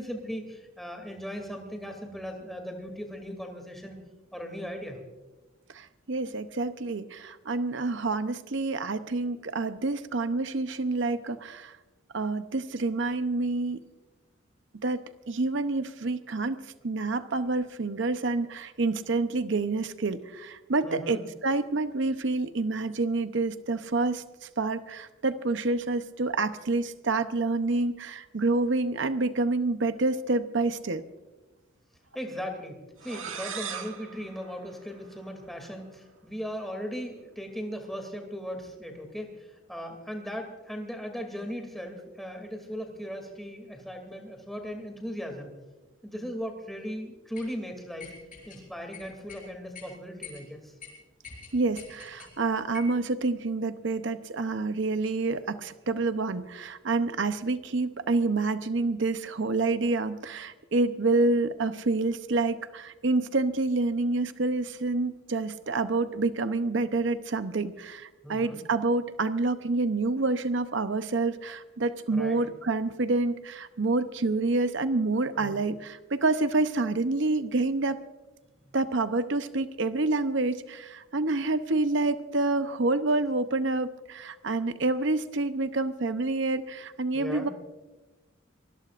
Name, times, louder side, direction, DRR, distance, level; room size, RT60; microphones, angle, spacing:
voice 1, 0.0-4.0 4.3-5.0 20.8-21.2 32.1-45.6 46.0-48.1 48.5-50.7 68.2-68.6 72.1-72.4 75.3-75.6 87.1-87.5, equal, ahead, 3 dB, 2.6 m, -38 dB
voice 2, 5.7-11.8 12.1-13.8 14.8-15.0 15.3-16.6 16.8-31.0 51.5-78.0 78.7-87.5, right 3 dB, 60° right, 10 dB, 0.8 m, -28 dB
sound 1, 33.0-35.6, right 7 dB, 80° right, 1.8 m, -40 dB
sound 2, 47.4-47.5 48.0-48.6 48.9-49.4 49.7-49.9 50.2-50.4 50.8-50.9 51.2-52.3 52.7-53.0, left 6 dB, 40° left, 5.7 m, -45 dB
26.0 x 20.5 x 2.5 m, 1.2 s
head